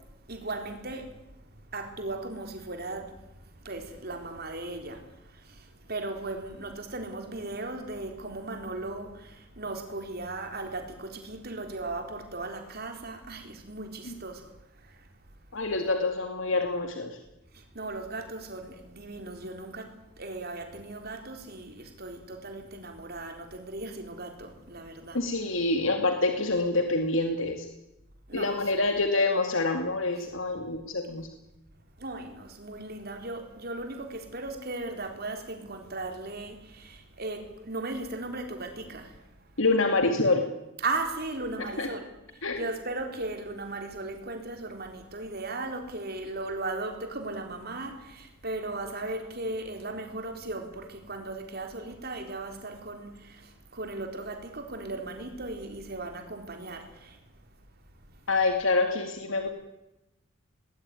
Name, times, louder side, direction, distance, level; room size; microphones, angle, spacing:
voice 1, 0.3-1.1 1.7-3.2 3.6-5.0 5.5-5.6 5.9-14.5 17.7-25.2 28.3-28.6 28.8-28.9 32.0-39.1 40.8-42.1 42.5-57.2, right 2 dB, 50° right, 4.0 m, -37 dB
voice 2, 15.5-17.2 25.1-27.7 28.3-31.3 39.6-40.5 41.8-41.9 42.4-42.6 58.3-59.5, left 3 dB, 70° left, 2.3 m, -26 dB
20.0 x 18.0 x 9.8 m
head